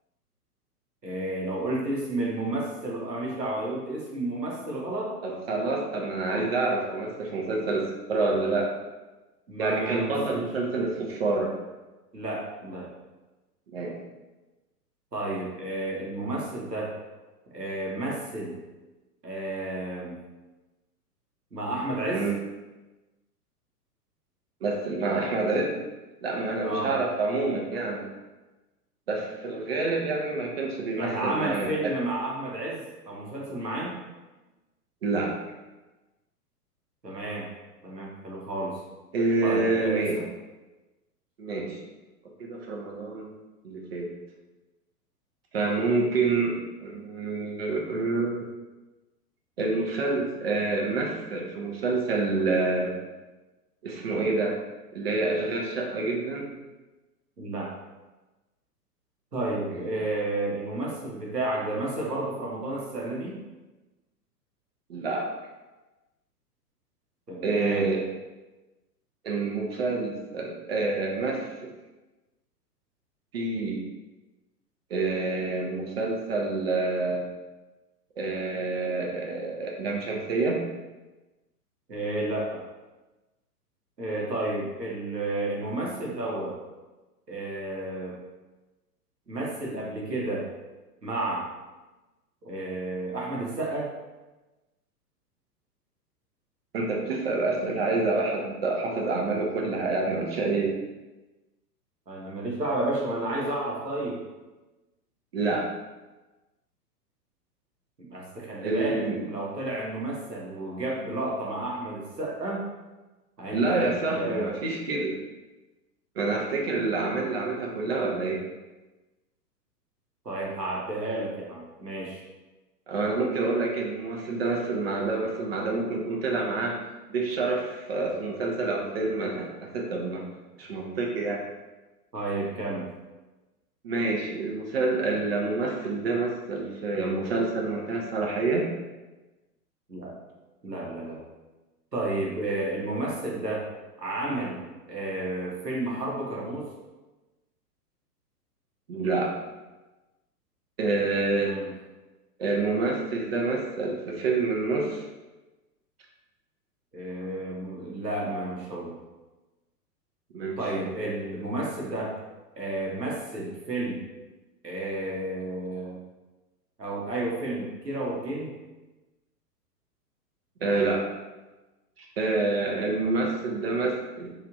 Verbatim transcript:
إيه لو قلت اسم الممثل انا ماليش دعوه، لو قلت اسم الممثل غلط. طب خلاص، طب ما انا عايز اعرف هو مثل في مسلسل الصفارة ولا لا. يعني كان ما بطل مسلسل الصفارة. لا لا. ماشي. طيب آه الممثل ده آه مثل آه مع احمد عز. مم. مثل مع احمد عز؟ لا، ما انا مش اه. هعرف عموما يعني. بس في الغالب يعني ما كانش يعني بيمثل عمل معاه فيلم حد. مع احمد عز او مسلسل معاه. لا. تمام تمام حلو خالص. طيب إيه آه ماشي. اسال. ماشي. وكده في رمضان اللي فات، فممكن آه، المسلسل آه، مثل في مسلسل آه، اسمه ايه ده، اللي هي اشغال شقة جدا. لا. طيب آه الممثل بتاعك ده مثل برضه في رمضان السنه دي. لا. تمام. آه، المسلسل آه، مثل في آه، مسلسل آه، آه، لام شمسية. آه لا. آه طيب ال- الممثل دوت آه مثل قبل كده مع آه احمد السقا. انت بتسأل أسئلة عايزة واحد حافظ أعماله كلها يعني ولا ايه؟ انا ماليش دعوه يا باشا، ما انا عايز اعرف. طيب لا. بس خلي بالك ال... لو طلع انه مثل وجاب لقطه مع احمد السقا لا يا هيبقى صاحبي، ما ال- فيش كده. ما انا هفتكر الأعمال اللي عاملها كلها ولا ايه؟ طيب هعديها لك يا عم ماشي. أو انا ممكن اقول لك الممثل ده مثل مع ده ومثل مع ده، ممكن يكون طلع معاه ضيف شرف آه، في مسلسل او فيلم. طب ما مش منطقي يعني. طيب كمل. ماشي. المسلسل الممثل ده مثل في مسلسل منتهى الصلاحية. لا لا لا لا. طيب آه الممثل ده عمل آه فيلم حرب كرموز. لا. آه، مم. الممثل ده مثل في فيلم النص. آه لا ما مش هو. ماشي. طيب الممثل ده آه مثل فيلم آه او ايوه فيلم كيرة والجن. آه لا. آه الممثل ده مثل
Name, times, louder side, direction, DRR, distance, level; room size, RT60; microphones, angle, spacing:
voice 1, 1.0-5.1 9.5-10.4 12.1-12.9 15.1-16.9 17.5-18.6 19.2-20.2 21.5-22.2 26.6-27.0 30.9-34.0 37.0-37.5 37.8-38.8 39.4-40.3 57.4-57.7 59.3-63.4 67.3-67.9 81.9-82.6 84.0-86.5 87.3-88.2 89.3-90.5 91.0-91.5 92.4-93.9 102.1-104.2 108.0-112.7 113.4-113.8 114.1-114.5 120.2-122.2 132.1-132.9 139.9-140.1 140.6-141.2 141.9-143.6 144.0-146.7 151.3-151.7 156.9-159.0 160.6-162.1 162.6-164.1 164.6-166.0 166.8-168.5, right 2 dB, 90° right, -4 dB, 0.9 m, -31 dB
voice 2, 5.2-8.7 9.6-11.5 13.7-14.0 22.1-22.3 24.6-25.8 26.2-28.0 29.1-31.7 35.0-35.4 39.1-40.2 41.4-41.8 42.4-43.3 43.6-44.1 45.5-48.5 49.6-53.0 53.8-54.5 54.9-56.5 59.7-59.9 64.9-65.3 67.4-68.0 69.2-71.7 73.3-73.8 74.9-77.3 78.2-80.6 96.7-100.8 105.3-105.7 108.6-109.2 113.5-115.1 116.2-118.4 122.9-126.8 127.1-130.2 130.6-131.4 133.8-138.7 148.9-149.3 150.8-151.5 152.4-155.0 160.3-160.6 170.6-171.1 172.0-174.3, right 3 dB, 40° right, 0 dB, 0.5 m, -27 dB
3.0 x 2.4 x 2.5 m, 1.1 s
figure-of-eight pair, 105°, 48 cm